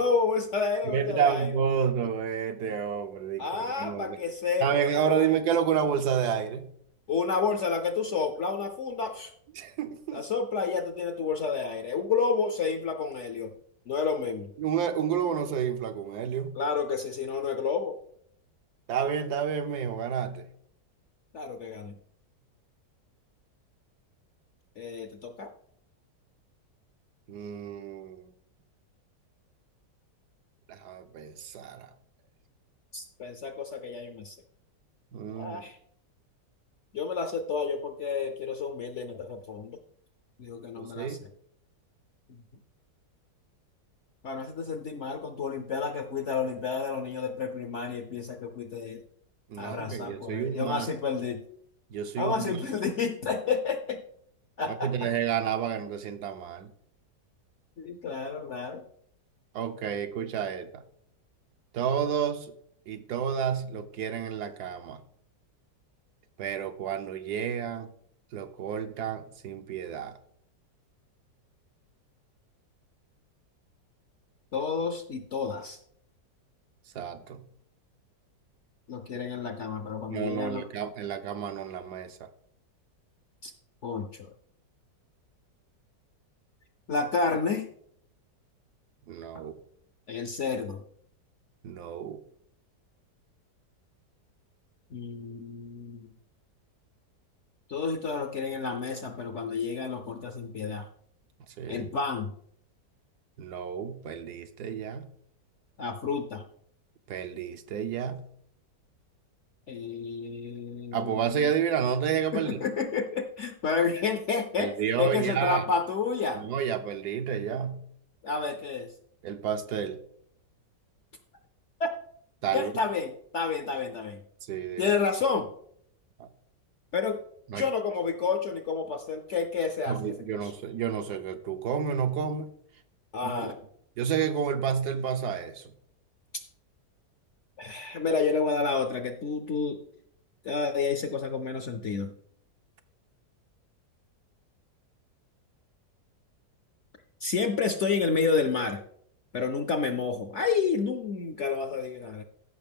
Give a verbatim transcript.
¿Cómo esa es? Me tampoco, este hombre. Ah, para que sepa. Está bien, ahora dime qué es lo que una bolsa de aire. Una bolsa en la que tú soplas, una funda, la sopla y ya tú tienes tu bolsa de aire. Un globo se infla con helio, no es lo mismo. Un, un globo no se infla con helio. Claro que sí, si no, no es globo. Está bien, está bien, mío, ganaste. Claro que gané. Eh, ¿te toca? Mm, déjame pensar. Pensar cosas que ya yo me sé. Mm. Ay. Yo me la sé toda, yo porque quiero ser humilde y no te respondo. Digo que no me la ¿Sí? sé. Para no hacerte sentir mal con tu olimpiada que fuiste a la olimpiada de los niños de preprimaria y piensas que fuiste a no, arrasar por ahí. Yo más así perdí. Yo soy Vamos así perdiste. No que te deje ganar para que no te sientas mal. Sí, claro, claro. Ok, escucha esta. Todos y todas lo quieren en la cama, pero cuando llegan lo cortan sin piedad. Todos y todas Exacto. lo quieren en la cama, pero cuando No, no, en llegan la los cama, en la cama no en la mesa. ponchos. La carne, No, el cerdo. no. Mm, Todos y todas lo quieren en la mesa, pero cuando llega lo corta sin piedad. El Sí. pan, No, perdiste ya. la fruta, Perdiste ya. Ah, pues vas a seguir el... adivinando, no te dije que perdí. Pero es que Perdió es que se ya. trapa tuya. No, ya perdiste ya. A ver, ¿qué es? El pastel. Ya, Salud. Está bien, está bien, está bien, está bien. Sí, Tienes dime. razón, pero No yo hay- no como bizcocho ni como pastel. ¿Qué, qué se hace ese Yo no cosa? sé, yo no sé que tú comes o no comes. Ah, Yo sé que con el pastel pasa eso. mira, yo le voy a dar la otra, que tú, tú cada día dices cosas con menos sentido. Siempre estoy en el medio del mar, pero nunca me mojo. ¡Ay! Nunca lo vas a adivinar.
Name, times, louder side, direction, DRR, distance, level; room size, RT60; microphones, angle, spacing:
voice 1, 0.0-1.5 3.4-5.3 7.1-9.3 10.1-13.5 13.9-14.5 16.6-18.0 21.3-21.9 24.8-25.5 32.9-34.4 35.3-35.8 36.9-39.8 40.4-41.2 44.2-49.0 49.6-51.4 52.2-54.0 54.6-55.1 57.8-58.8 74.5-75.8 78.9-80.6 83.4-83.5 83.8-84.3 86.9-87.7 90.1-90.8 94.9-96.1 97.7-100.9 101.7-102.3 105.8-106.4 109.7-111.5 112.3-114.7 115.0-116.4 118.2-118.9 121.8-121.9 122.5-124.2 124.8-125.5 126.9-127.2 127.5-130.0 130.4-130.5 133.1-133.6 137.6-139.8 140.4-142.1 147.2-148.8 149.3-152.2, left 5 dB, 60° left, 7 dB, 0.8 m, -30 dB
voice 2, 0.8-3.4 3.8-4.2 4.6-6.7 9.5-10.2 14.6-16.6 18.9-20.5 27.3-28.3 30.7-31.9 35.1-35.6 40.7-41.2 49.5-50.9 51.9-52.6 54.7-56.7 59.5-60.8 61.7-62.5 62.9-65.0 66.4-67.9 68.3-70.2 76.9-77.4 79.1-79.2 80.1-82.3 89.1-89.5 91.6-92.2 101.6-101.9 103.4-105.1 107.1-108.2 110.9-112.6 114.6-115.6 116.3-117.8 119.2-120.0 122.4-122.7 124.5-124.9 126.2-126.3 127.5-127.6 129.9-132.5 133.2-133.5 134.0-135.7, right 8 dB, 70° right, 8 dB, 1.2 m, -30 dB
14.5 x 5.9 x 3.5 m, 0.67 s
omnidirectional pair, 1.9 m